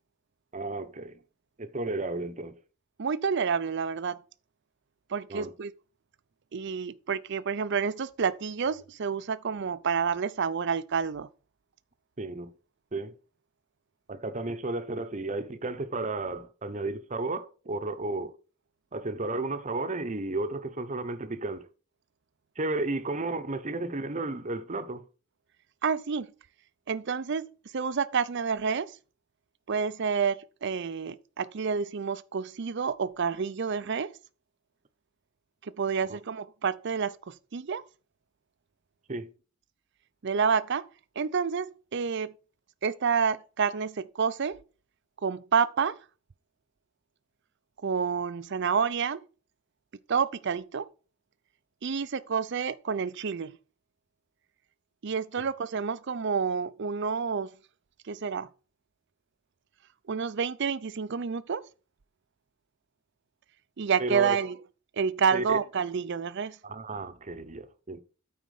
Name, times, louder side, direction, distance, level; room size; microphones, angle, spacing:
voice 1, 0.5-1.2 1.6-2.6 5.3-5.5 12.2-12.5 12.9-13.1 14.1-18.4 18.9-21.7 22.6-25.0 36.1-36.2 39.1-39.3 64.0-64.4 65.3-65.4 66.6-68.0, right 2 dB, 35° right, 0.8 m, -33 dB
voice 2, 3.0-4.2 5.1-5.7 6.5-11.3 25.8-26.3 26.9-28.9 29.7-34.1 35.6-37.8 40.2-40.9 41.2-42.3 42.8-44.6 45.2-46.0 47.8-49.2 50.1-50.9 51.8-53.6 55.0-57.5 58.1-58.5 60.1-61.6 63.8-64.6 65.0-66.6, right 6 dB, 55° right, 0.5 m, -29 dB
9.2 x 4.3 x 6.4 m
head